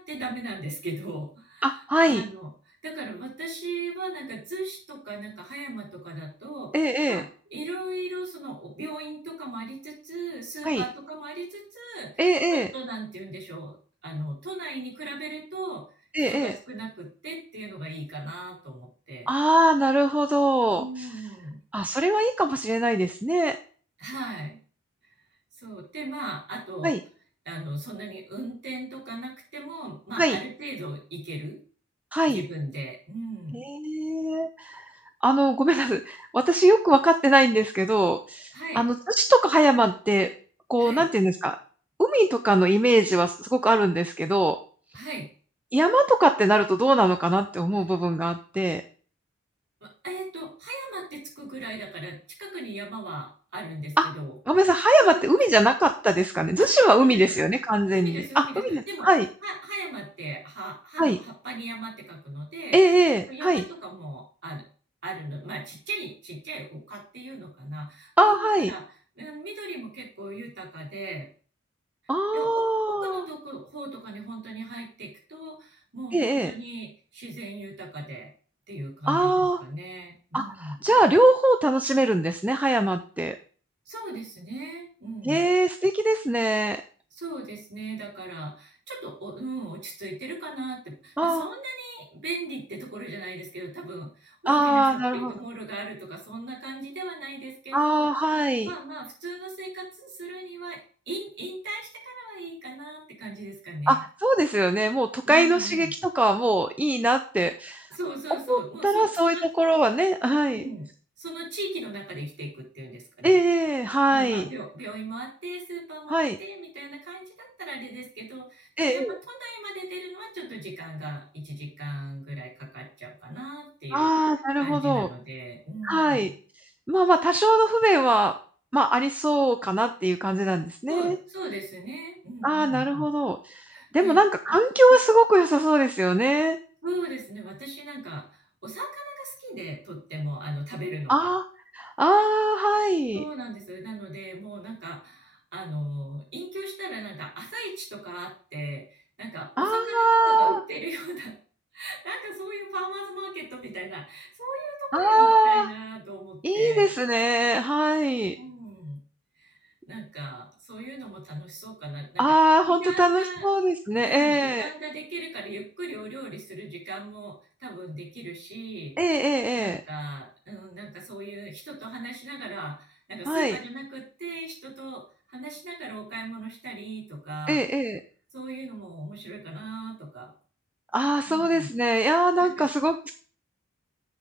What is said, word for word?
てダメなんですけど、あ、はい。あの、だから私はなんか逗子とかなんか葉山とかだと、えええま、え。色々その、お病院とかもありつつ、スーパーはい。とかもありつつ、ええちょっええ。と何て言うんでしょう、あの、都内に比べるとええ人がええ。少なくってっていうのがいいかなと思って。ああ、なるほうど。ーん。あ、それはいいかもしれないですね。はい。そう、で、まあ、あと、はい。あの、そんなに運転とかなくても、ま、あるはい。程度行ける、自はい。分で。うへん。え。あの、ごめんなさい。私よく分かってないんですけど、あの、はい。逗子とか葉山って、こう、はい。何て言うんですか、海とかのイメージはすごくあるんですけど、はい。山とかってなるとどうなのかなって思う部分があって。ま、えっと、葉山って着くぐらいだから、近くに山はあるんですけあ、ど。ごめんなさい、葉山って海じゃなかったですかね？逗あ、子は海です。海ですよね、完全に。海です海あ、です。海です。でも、ははい。葉山って、は葉の葉はい。っぱに山って書くのえで、えええ、はい。山とかもあるあるの、ま、ちっちゃいちっちゃい丘っていうのかな。あ、ま、だはい。から、うん、緑も結構豊かで、あで、お奥のあ。とこ方とかにほんとに入っていくと、もうほんとええええ。に自然豊かでっていう感じですかあね。うあ。あ、ん。じゃあ両方楽しめるんですね、葉山って。そうですね。うん。へえ、素敵ですね。そうですね、だから、ちょっと、おうん、落ち着いてるかなって。ま、そんなああ。に便利ってところじゃないですけど、多分、大きなシああ、ョッピングなるほど。モールがあるとかそんな感じではないですけど、ああ、はい。まあまあ、普通の生活するには、い引退してからはいいかなって感じですかね。あ、そうですよね。もう都うん会の刺うん。激とかはもういいなってそうそ思っうそう、もう、たら、そそのそういうところはねはい。うん、その地域の中で生きていくっていうんですかええね。ええ、あ、ま、びはい。ょ病院もあって、スーパーもあっはい。てみたいな感じだったらあれですけど、ええただやっぱ都ええ。内まで出るのはちょっと時間がいちじかんぐらいかかっちゃうかなっていうああ、なる感じなほど。ので、うん。はい。まあまあ、多少の不便は、ま、ありそうかなっていう感じなんですね。そう、そうですね。うんうああ、なんるうん。ほど。でもなんで、か環境はすごく良さそうですよね。そうですね、私なんか、お魚が好きで、とっても、あの、食べるのが。ああ、ああ、はい。そうなんです。なので、もうなんか、あの、隠居したらなんか朝市とかあって、なんかあお魚とかが売っあ。てるような、なんかそういうファーマーズマーケットみたいな、そういうとあころに行きたいあ、なと思っいいでて。すね、はうい。ん。なんか、そういうのも楽しそうかな。なんか、ああ、ほんと時間が楽しそうですね。えうん、時間え。ができるからゆっくりお料理する時間も多分できるし、ええええなんええ。か、うん、なんかそういう人と話しながら、なんかスーパーじはい。ゃなくって、人と話しながらお買い物したりとええか、ええ。そういうのも面白いかなとか。ああ、そうですうん。ね。いや、なんかすごく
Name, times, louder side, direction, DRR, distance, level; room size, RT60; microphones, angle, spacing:
voice 1, 0.0-12.1 12.5-13.8 14.0-15.8 16.3-19.3 20.7-21.6 24.0-24.6 25.6-27.0 27.4-31.6 32.3-33.6 38.5-38.8 40.8-41.1 44.9-45.3 47.7-47.8 49.8-54.3 55.0-55.4 56.6-57.3 57.9-59.1 59.4-62.8 63.3-64.6 65.0-68.8 69.2-71.3 72.3-78.3 78.7-80.8 83.9-85.4 87.1-98.1 98.6-100.8 101.1-104.0 105.2-105.9 107.9-109.4 110.5-110.9 111.2-113.4 114.1-124.1 124.6-126.4 130.9-133.1 133.7-134.2 136.8-141.3 143.1-151.3 151.7-156.9 158.4-159.0 159.4-159.6 159.9-162.4 162.7-163.5 164.0-169.2 169.5-175.0 175.3-177.6 178.3-180.3 181.2-181.7 182.4-182.7, right 2 dB, 55° right, -2 dB, 4.1 m, -37 dB
voice 2, 1.6-2.2 6.7-7.2 10.6-10.8 12.2-12.7 16.1-16.5 19.3-20.8 21.7-23.6 26.8-27.0 30.2-30.4 32.1-32.4 33.7-34.9 35.2-40.3 40.7-41.6 42.0-44.6 45.7-48.8 54.0-54.1 54.5-59.3 61.0-61.2 62.7-63.6 68.2-68.7 72.1-73.2 76.1-76.5 79.1-79.6 80.3-80.4 80.8-83.4 85.2-86.8 91.2-91.5 94.5-95.3 97.7-98.7 103.9-105.9 106.1-107.9 108.5-110.6 113.2-114.4 116.1-116.4 118.8-119.2 123.9-125.1 125.8-126.3 126.9-128.3 128.7-131.2 132.4-133.6 133.9-136.6 141.1-141.4 141.8-143.2 149.6-150.6 154.9-155.7 156.4-158.3 162.2-164.7 169.0-169.8 173.3-173.6 177.5-178.0 180.9-183.1, right 1 dB, 5° right, 7 dB, 0.4 m, -22 dB
7.9 x 7.3 x 3.6 m, 0.40 s
head